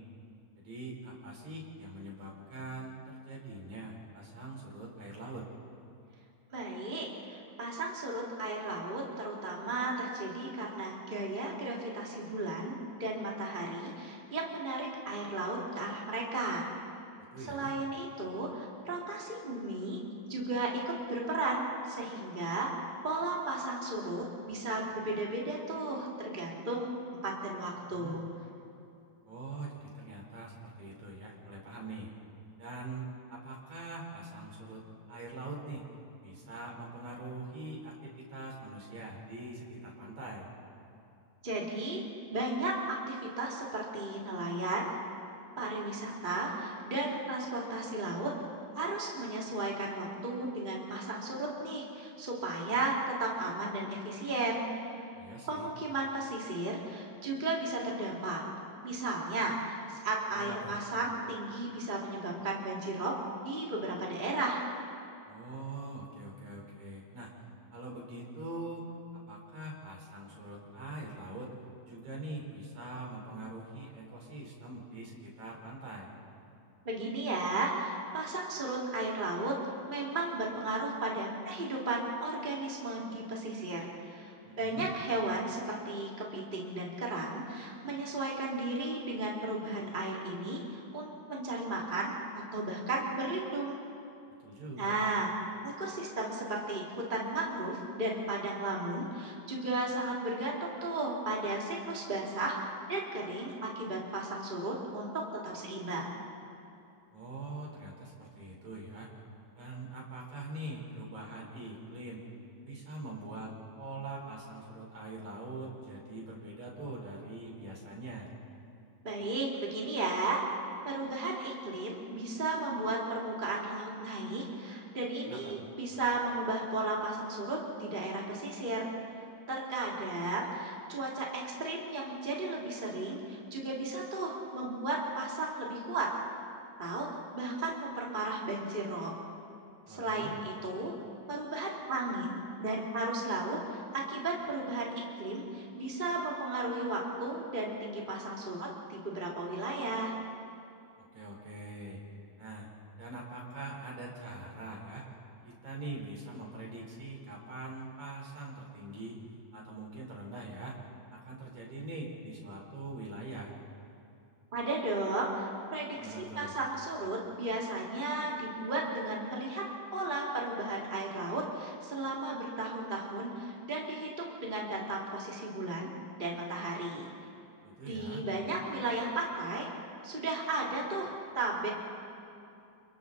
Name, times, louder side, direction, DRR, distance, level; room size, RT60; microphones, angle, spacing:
voice 1, 0.6-5.5 17.3-17.7 27.8-28.1 29.2-32.1 32.6-34.8 35.1-35.9 36.2-40.5 55.1-55.7 60.3-60.8 65.3-67.3 67.7-71.5 71.8-76.1 84.4-84.9 94.4-95.0 107.1-109.1 109.6-112.2 112.6-118.3 125.3-125.7 139.9-140.3 151.0-152.0 152.4-152.7 152.9-155.1 155.4-159.2 159.5-160.8 161.1-163.5 165.9-166.5 177.6-178.3, right 2 dB, 65° right, -1 dB, 5.5 m, -43 dB
voice 2, 6.5-12.7 13.0-16.7 17.5-20.0 20.3-22.7 23.0-28.3 41.4-42.0 42.3-44.9 45.6-48.3 48.7-55.1 55.5-58.4 58.8-63.1 63.4-64.6 76.8-79.5 79.9-92.2 92.5-93.8 94.8-95.3 95.6-106.2 119.0-120.4 120.8-128.9 129.5-136.1 136.8-137.1 137.3-139.1 139.9-140.9 141.3-144.9 145.2-150.1 164.5-169.6 169.9-175.9 176.2-177.1 177.9-179.7 180.0-181.7, right 2 dB, 15° right, -3 dB, 2.6 m, -35 dB
29.5 x 28.5 x 4.1 m, 2.6 s
omnidirectional pair, 3.5 m